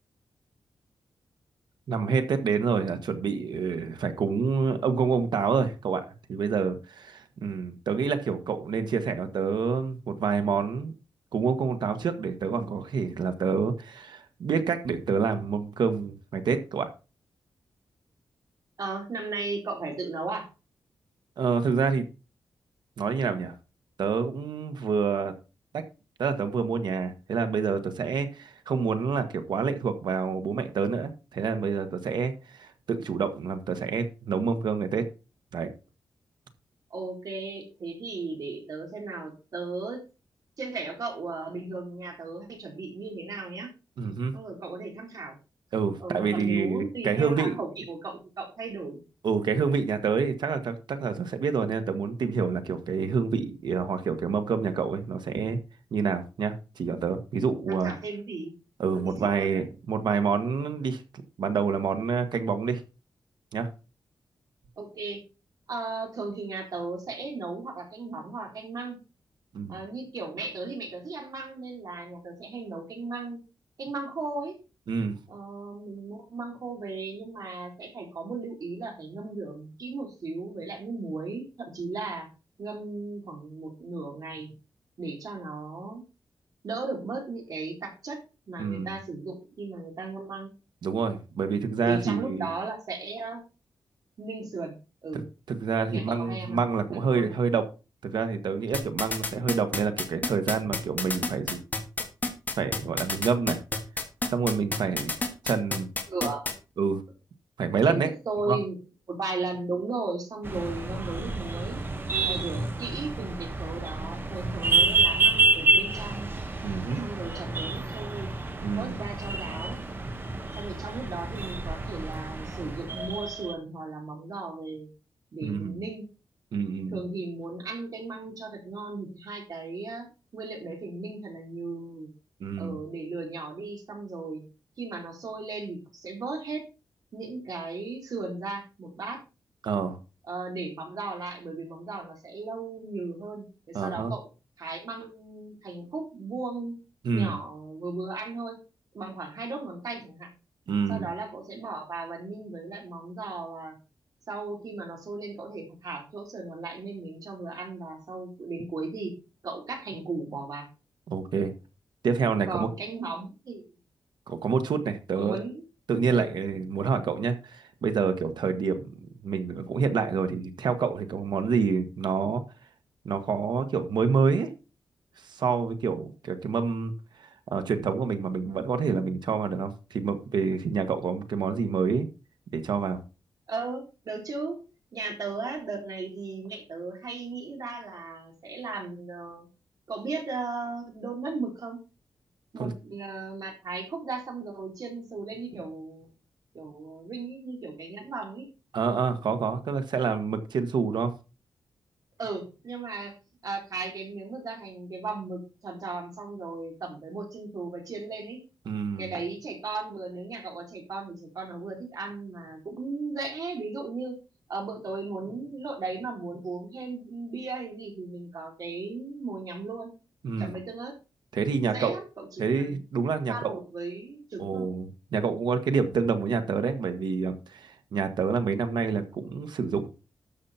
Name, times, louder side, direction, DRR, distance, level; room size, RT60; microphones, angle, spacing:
voice 1, 1.9-10.9 11.3-16.9 21.4-22.0 23.0-23.5 24.0-25.3 25.7-25.8 26.2-35.0 35.5-35.7 44.0-44.3 45.7-47.6 49.2-55.6 55.9-57.9 58.8-61.0 61.4-62.8 63.5-63.7 69.5-69.8 74.9-75.2 88.6-88.9 90.8-92.5 95.1-95.2 95.5-97.7 98.0-101.6 102.6-103.6 104.3-105.1 105.4-105.9 106.2-106.3 106.8-107.0 107.6-108.1 108.5-108.6 116.6-117.1 118.6-119.0 125.4-125.8 126.5-127.0 132.4-132.8 139.6-140.0 143.7-144.1 147.0-147.4 150.7-151.1 161.1-161.5 162.0-162.7 164.3-165.4 165.9-172.4 173.0-174.5 175.3-176.9 177.2-182.1 182.5-183.0 192.6-192.7 198.7-201.1 208.6-209.1 220.2-220.5 221.3-221.9 222.4-223.6 224.4-229.9, right 5 dB, 90° right, 9 dB, 1.5 m, -27 dB
voice 2, 18.8-20.5 36.9-40.0 40.6-43.7 44.3-45.4 46.0-49.0 57.7-58.5 58.9-59.6 64.8-65.2 65.7-69.0 69.7-73.4 73.8-74.6 75.3-82.3 82.6-84.5 85.0-86.0 86.6-88.2 88.5-90.5 91.9-93.4 94.2-94.7 95.0-95.2 95.9-96.6 96.9-97.3 99.5-99.6 106.1-106.5 107.8-108.8 109.1-111.8 112.3-116.3 117.0-118.3 118.8-119.8 120.5-124.9 125.3-126.1 126.9-130.1 130.3-132.1 132.6-134.4 134.8-136.6 137.1-139.2 140.3-144.3 144.6-146.7 147.1-148.6 148.9-150.3 150.9-153.8 154.3-159.2 159.4-160.7 162.5-163.6 165.1-165.6 166.1-166.3 183.5-184.6 184.9-189.5 189.9-191.8 192.5-196.1 196.5-198.5 202.2-203.1 203.4-208.4 209.0-214.2 214.5-219.9 220.4-220.9 221.7-222.8 223.3-224.7, right 3 dB, 55° right, 2 dB, 3.9 m, -36 dB
sound 1, 98.7-106.5, left 3 dB, 20° left, 1.9 m, -29 dB
sound 2, 110.4-123.5, right 3 dB, 30° right, 1.7 m, -28 dB
12.5 x 7.1 x 4.4 m, 0.31 s
wide cardioid pair, 155°, 7 cm